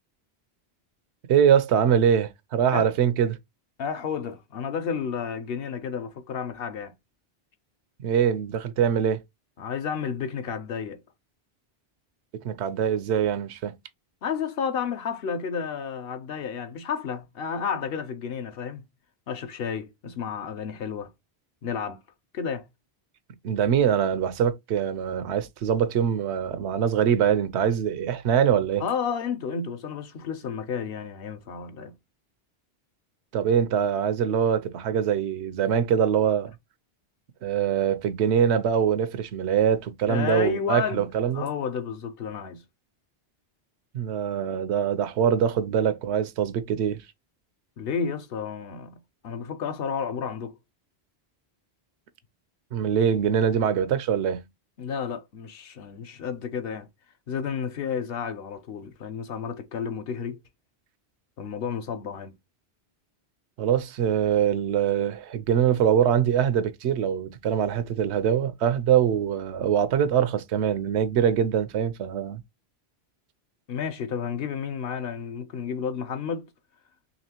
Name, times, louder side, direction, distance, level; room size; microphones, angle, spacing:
voice 1, 1.3-3.4 8.0-9.2 12.4-13.7 23.4-28.8 33.3-36.5 37.4-41.5 43.9-47.0 52.7-54.4 63.6-72.4, right 8 dB, 90° right, 0.9 m, -23 dB
voice 2, 3.8-6.9 9.6-11.0 14.2-18.8 19.3-21.1 21.6-22.0 22.3-22.7 28.8-31.9 40.1-41.1 41.3-42.6 47.8-49.0 49.2-50.6 54.8-56.9 57.3-60.4 61.4-62.3 73.7-76.5, left 6 dB, 65° left, 0.9 m, -31 dB
4.1 x 3.0 x 2.8 m
omnidirectional pair, 1.1 m